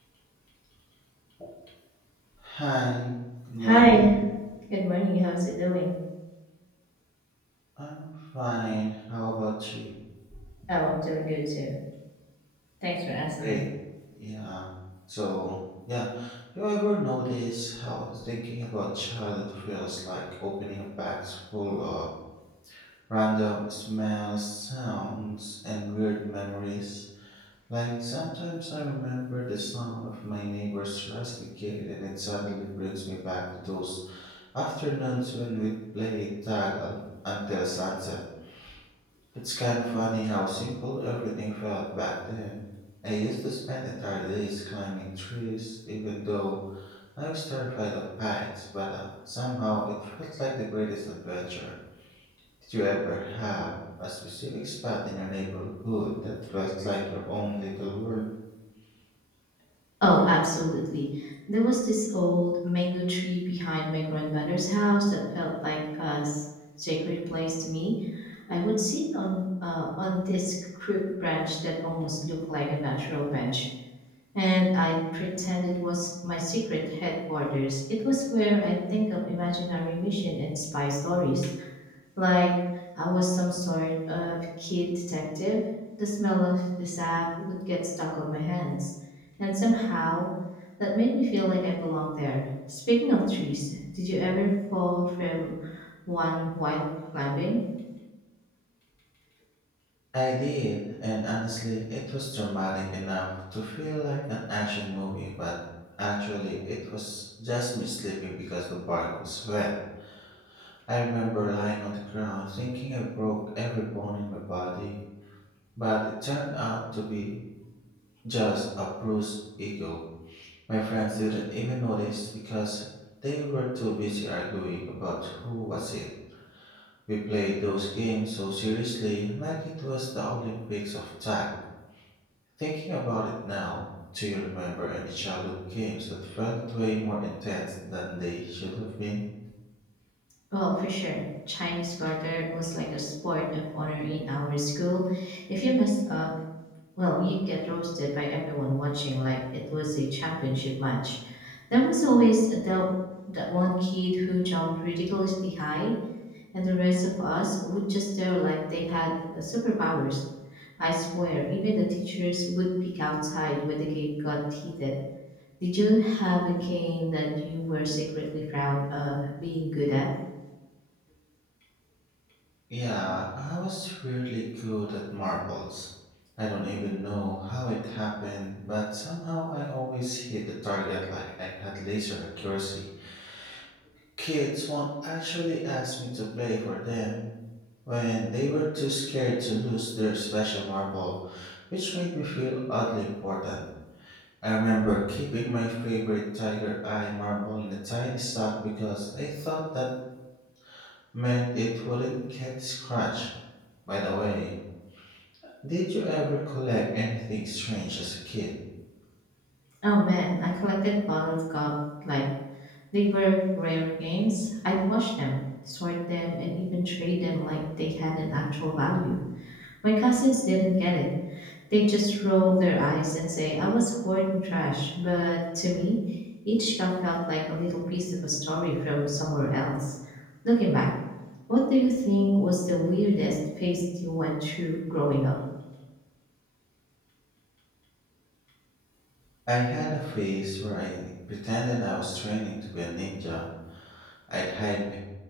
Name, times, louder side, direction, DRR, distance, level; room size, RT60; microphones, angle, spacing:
voice 1, 2.4-3.1 3.5-4.0 7.8-9.9 13.4-13.6 14.2-14.7 15.1-15.6 15.9-22.1 22.7-27.4 27.7-37.0 37.2-38.2 38.4-38.8 39.4-42.6 43.0-51.7 52.7-58.2 100.1-105.5 106.0-109.7 110.0-115.0 115.8-117.4 118.2-120.0 120.3-122.9 123.2-126.0 126.3-131.5 132.6-133.9 134.1-139.2 172.7-175.9 176.4-183.7 184.2-187.3 187.9-193.6 194.0-199.9 200.6-203.3 203.9-204.5 204.9-205.2 205.6-208.5 239.5-245.0, equal, 15° left, -8 dB, 0.9 m, -31 dB
voice 2, 3.6-4.2 4.7-6.0 10.7-11.7 12.8-13.6 60.0-66.3 66.8-70.5 70.8-73.7 74.3-81.7 82.2-82.5 82.9-85.6 86.0-88.9 89.4-90.3 90.8-96.8 97.1-97.6 140.5-146.3 147.0-152.8 153.3-155.9 156.5-160.2 160.5-162.7 162.9-165.0 165.6-170.1 209.8-211.7 212.0-212.2 212.9-215.4 215.7-219.2 219.5-221.1 221.3-226.0 226.4-229.8 230.1-230.2 230.4-230.9 231.5-235.3, equal, 45° left, -5 dB, 1.3 m, -27 dB
4.7 x 2.7 x 3.0 m, 1.1 s
head